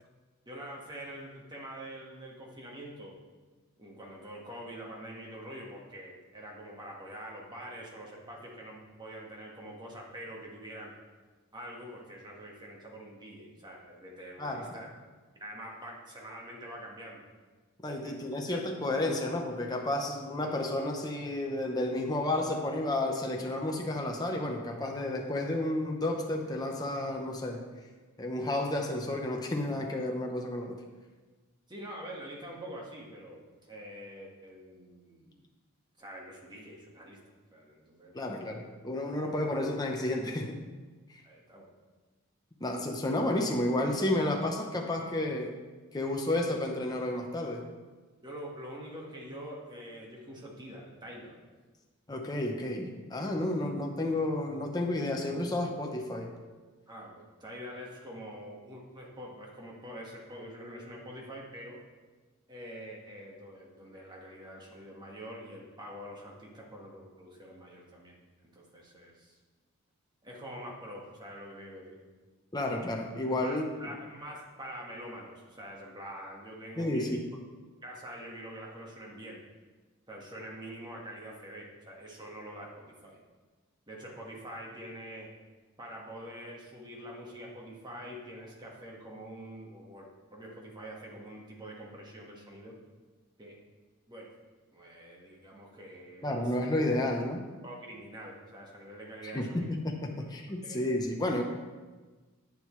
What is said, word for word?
Yo lancé el tema del, del confinamiento, cuando todo el COVID, la pandemia y todo el rollo, porque era como para apoyar a los bares o los espacios que no podían tener como cosas, pero que tuvieran algo, porque es una selección hecha por un D J, ¿sabes? De ah, y además va, semanalmente va cambiando. No, y tiene cierta incoherencia, ¿no? Porque capaz una persona así de, del mismo bar se pone a seleccionar músicas al azar y bueno, capaz de después de un dubstep te lanza, no sé, en un house de ascensor que no tiene nada que ver una cosa con la otra. Sí, no, a ver, lo lista un poco así, pero. Eh, el, ¿Sabes? No es un D J, es una lista. Entonces, claro, claro. Uno, uno no puede ponerse tan exigente. Ahí está. No, suena buenísimo. Igual sí, me la pasas capaz que, que uso eso para entrenar hoy más tarde. Yo lo, lo único es que yo, eh, yo es que uso Tidal, Tidal. Ok, ok. Ah, no, no, no, tengo, no tengo idea. Siempre he usado Spotify. Tidal es como un Spotify, es como todo ese es un Spotify, pero eh, eh, donde, donde la calidad del sonido es mayor y el pago a los artistas por la producción es mayor también. Entonces es, es como más pro, ¿sabes lo que digo decir? Claro, claro. Igual. Más para melómanos, o sea, es en plan, yo tengo sí, sí. en casa, yo quiero que las cosas suenen bien, o sea, suenen mínimo a calidad C D, o sea, eso no lo da Spotify. De hecho, Spotify tiene. Para poder subir la música a Spotify tienes que hacer como un, bueno, el propio Spotify hace como un tipo de compresión del sonido que, bueno, pues, digamos que... Claro, no es lo ideal, ¿no? O criminal, o sea, a nivel de calidad de sonido. Sí, sí, bueno,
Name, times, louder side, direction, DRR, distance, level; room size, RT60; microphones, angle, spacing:
voice 1, 0.4-3.2 3.8-10.9 11.5-14.9 15.4-17.2 18.0-18.3 31.7-35.4 36.0-37.2 37.5-38.5 41.2-41.7 48.2-51.4 56.9-61.8 62.5-69.4 70.2-72.0 73.3-77.2 77.8-79.4 80.1-83.2 83.9-85.3 85.8-92.8 93.4-93.6 94.1-94.3 94.7-96.7 97.6-99.7 100.6-100.8, equal, 20° right, -2 dB, 1.5 m, -45 dB
voice 2, 14.4-14.8 17.8-27.7 28.2-30.8 38.1-40.6 42.6-45.5 45.9-47.7 52.1-56.4 72.5-73.9 76.8-77.3 96.2-97.4 99.3-101.4, left 1 dB, 15° left, 1 dB, 0.7 m, -31 dB
10.5 x 9.1 x 3.2 m, 1.3 s
head